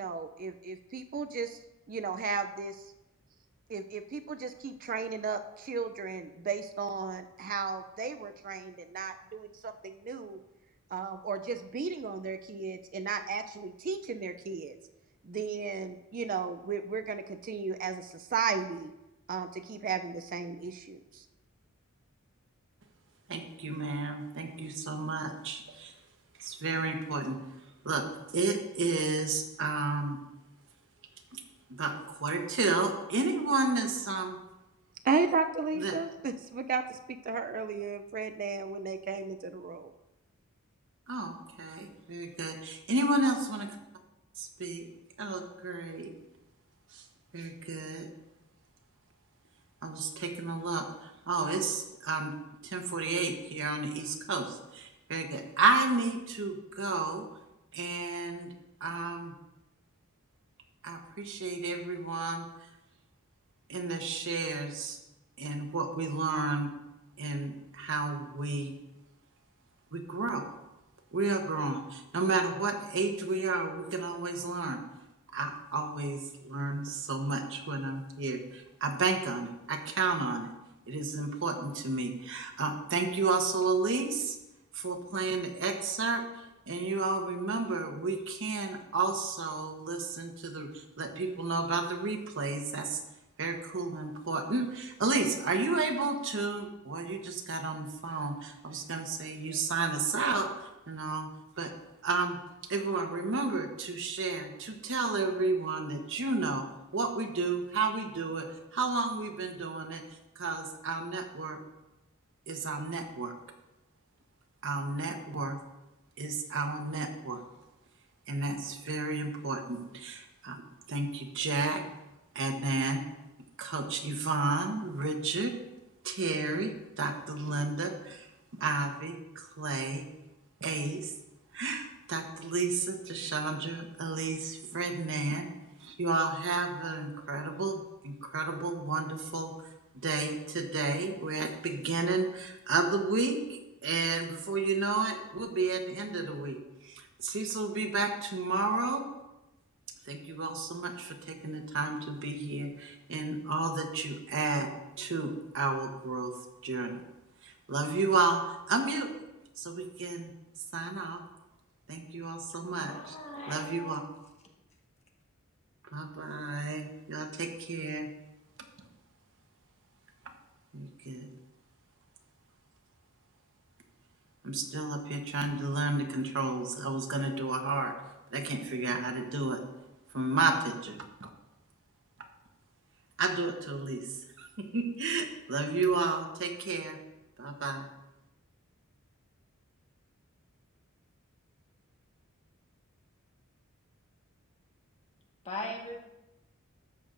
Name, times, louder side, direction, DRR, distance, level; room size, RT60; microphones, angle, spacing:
voice 1, 0.0-1.6 1.9-2.9 3.7-10.4 10.9-14.7 15.2-18.9 19.3-21.3 35.0-39.9, right 5 dB, 40° right, 9 dB, 0.4 m, -34 dB
voice 2, 23.3-25.9 26.4-27.4 27.8-30.2 31.3-31.4 31.7-34.4 35.8-36.0 41.1-43.7 44.4-44.9 45.2-46.1 46.9-47.0 47.3-48.1 49.8-52.3 52.6-57.3 57.7-58.5 58.8-59.3 60.8-62.5 63.7-65.0 65.4-66.7 67.2-68.7 69.9-70.4 71.1-74.8 75.3-80.5 80.9-84.4 84.7-86.2 86.7-93.0 93.4-101.3 101.6-101.7 102.0-102.4 102.7-106.6 106.9-108.5 108.7-110.0 110.4-111.6 112.5-113.3 114.6-115.6 116.2-117.4 118.3-120.6 120.9-121.8 122.3-123.0 123.6-125.5 126.0-130.1 130.6-131.1 131.5-135.5 135.8-139.5 140.0-146.6 146.8-149.0 150.1-154.7 155.0-156.3 156.6-157.0 157.4-159.1 159.6-160.3 160.7-161.2 161.9-163.2 163.5-164.0 165.9-168.1 170.7-171.3 174.4-177.9 178.3-179.6 180.1-181.3 183.2-184.1 184.4-187.0 187.4-187.9, right 3 dB, 65° right, 5 dB, 1.1 m, -32 dB
voice 3, 162.8-164.0 195.4-196.0, left 1 dB, 30° left, 0 dB, 1.5 m, -39 dB
13.0 x 7.9 x 2.6 m, 0.96 s
head